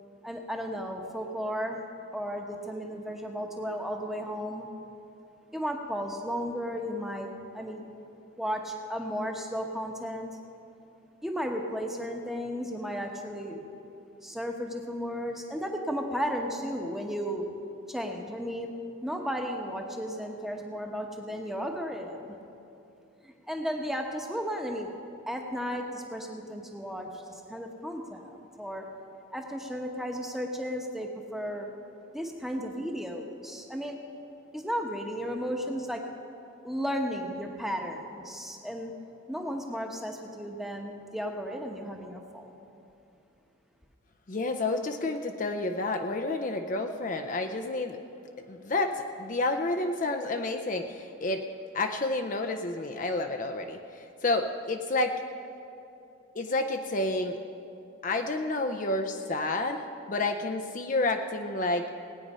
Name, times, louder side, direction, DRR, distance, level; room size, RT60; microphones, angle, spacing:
voice 1, 0.2-1.8 2.1-4.7 5.5-7.8 8.4-10.3 11.2-13.6 14.2-17.5 17.9-18.7 19.0-22.4 23.2-24.9 25.3-28.9 29.3-31.7 32.1-34.0 34.5-36.0 36.6-38.9 39.3-42.5, equal, ahead, 2 dB, 1.0 m, -34 dB
voice 2, 44.3-48.0 48.5-51.4 51.7-55.2 56.4-57.4 58.0-61.9, left 2 dB, 40° left, 5 dB, 0.6 m, -30 dB
18.5 x 9.4 x 5.5 m, 2.7 s
head